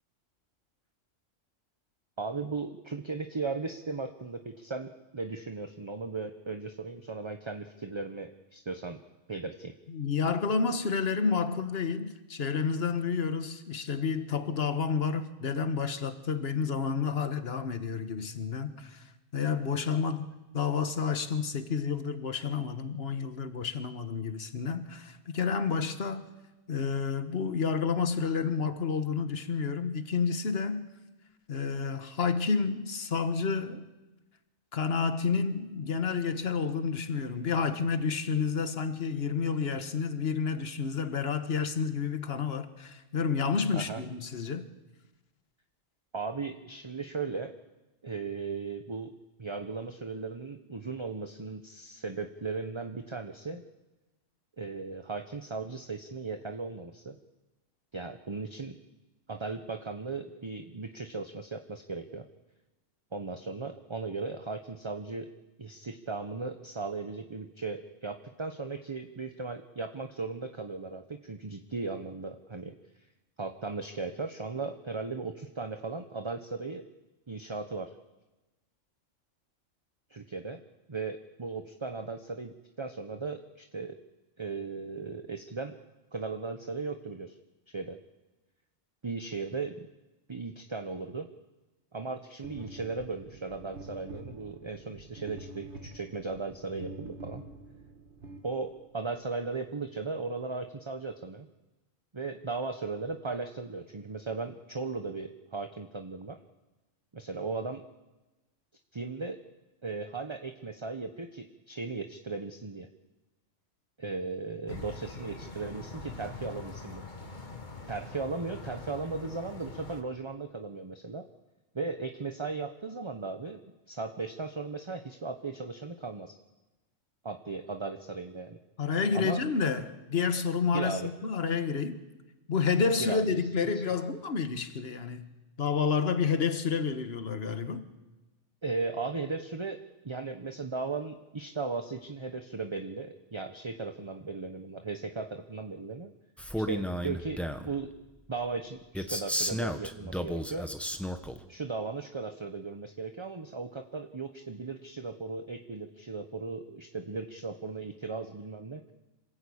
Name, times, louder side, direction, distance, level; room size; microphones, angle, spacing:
voice 1, 2.2-9.0 9.3-9.7 43.7-44.0 46.1-47.6 48.0-49.1 49.4-53.6 54.6-57.2 57.9-58.8 59.3-62.3 63.1-65.3 65.6-72.8 73.4-76.8 77.3-77.9 80.1-80.6 80.9-84.0 84.4-85.8 86.1-87.4 87.7-88.0 89.0-89.9 90.3-91.3 91.9-97.4 98.4-101.5 102.1-106.4 107.1-107.9 108.9-109.4 109.8-112.9 114.0-117.1 117.9-121.3 121.7-123.6 123.9-126.4 127.2-128.6 129.1-129.4 130.7-131.1 133.0-133.4 133.7-133.8 138.6-139.8 140.0-146.1 146.6-147.9 148.3-150.7 151.5-158.8, right 4 dB, 25° right, 0.9 m, -37 dB
voice 2, 9.9-19.0 19.3-20.3 20.5-26.3 26.7-30.9 31.5-33.9 34.7-44.6 128.8-132.0 132.5-135.3 135.6-137.8, left 5 dB, 55° left, 1.6 m, -30 dB
sound 1, 92.4-99.0, right 1 dB, 45° right, 1.8 m, -46 dB
sound 2, 114.7-120.0, left 3 dB, 40° left, 1.8 m, -44 dB
Male speech man speaking, 146.4-147.7 148.9-151.4, equal, ahead, 1.0 m, -33 dB
27.0 x 15.0 x 8.6 m
omnidirectional pair, 1.3 m